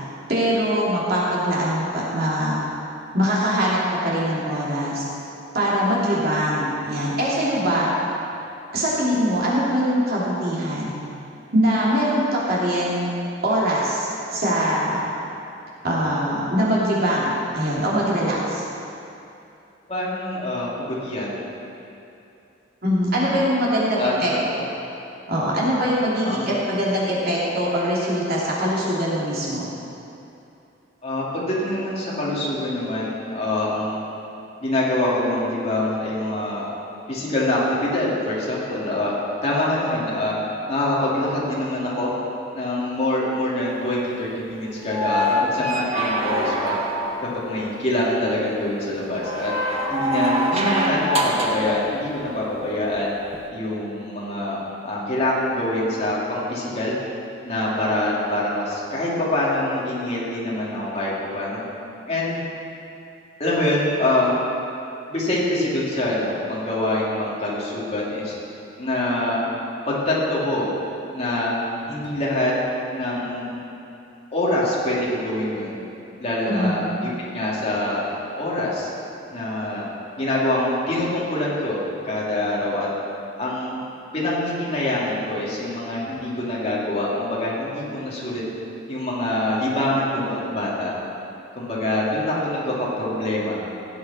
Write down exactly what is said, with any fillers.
pero mapapaglaan mo pa, ma, makakahanap ka pa rin ng oras para mag-rebound. Yan. Eh, sino ba? Sa tingin mo, ano ba yung kabutihan na meron ka pa rin oras sa uh, na mag-rebound o mag-relax? Paano uh, kabutihan? Mm, ano ba yung magandang uh, epekto? Oh, ano ba yung magiging magandang epekto o resulta sa kalusugan mo mismo? Uh, pagdating naman sa kalusugan naman, uh, ginagawa ko ng diba ay mga physical na activity. For example, uh, tama naman, uh, nakakapaglakad din naman ako ng more more than twenty to thirty minutes kada araw. Isang ating oras pa kapag may kailangan talaga gawin sa labas. At hindi na hindi na napapabayaan, hindi ko napapabayaan yung mga uh, kailangan gawin sa pang-physical na para para mas kahit pa paano maging healthy naman ako kahit pa paano. And alam mo yun, uh, beside kasi dun sa paggawa ng mga kalusugan is na pagtatlo ko na hindi lahat ng oras pwede ko gawin yun. Lalo na yung nga sa oras na ginagawa ko, tinutungkulan ko kada araw. At ang pinag-iinayangan ko is yung mga hindi ko nagagawa. Kumbaga, hindi ko nasulit yung mga libangan ko ng bata. Kumbaga, doon ako nagkakaproblema.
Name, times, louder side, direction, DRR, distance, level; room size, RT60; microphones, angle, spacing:
voice 1, 0.3-2.6 3.1-5.1 5.5-7.9 8.7-11.0 11.5-13.1 13.4-15.1 15.8-18.6 22.8-24.7 25.3-29.7 76.5-76.8, equal, 55° right, -6 dB, 2.9 m, -22 dB
voice 2, 19.9-21.3 24.0-24.3 26.2-26.6 31.0-34.0 34.6-36.7 37.1-39.2 39.4-40.3 40.7-42.1 42.5-46.8 47.2-49.5 49.9-53.1 53.5-54.6 54.8-56.9 57.4-61.6 62.1-62.4 63.4-64.3 65.1-68.4 68.8-69.4 69.9-70.7 71.1-71.6 71.8-72.5 72.9-73.6 74.3-75.8 76.2-78.1 78.3-78.9 79.3-79.9 80.2-81.8 82.0-82.9 83.4-83.9 84.1-88.4 88.9-90.9 91.5-93.6, left 1 dB, 35° left, -6 dB, 2.7 m, -25 dB
sound 1, 44.8-47.4 49.2-51.7 53.3-53.4, equal, 35° right, 1.2 m, -24 dB
16.5 x 8.4 x 4.3 m, 2.7 s
head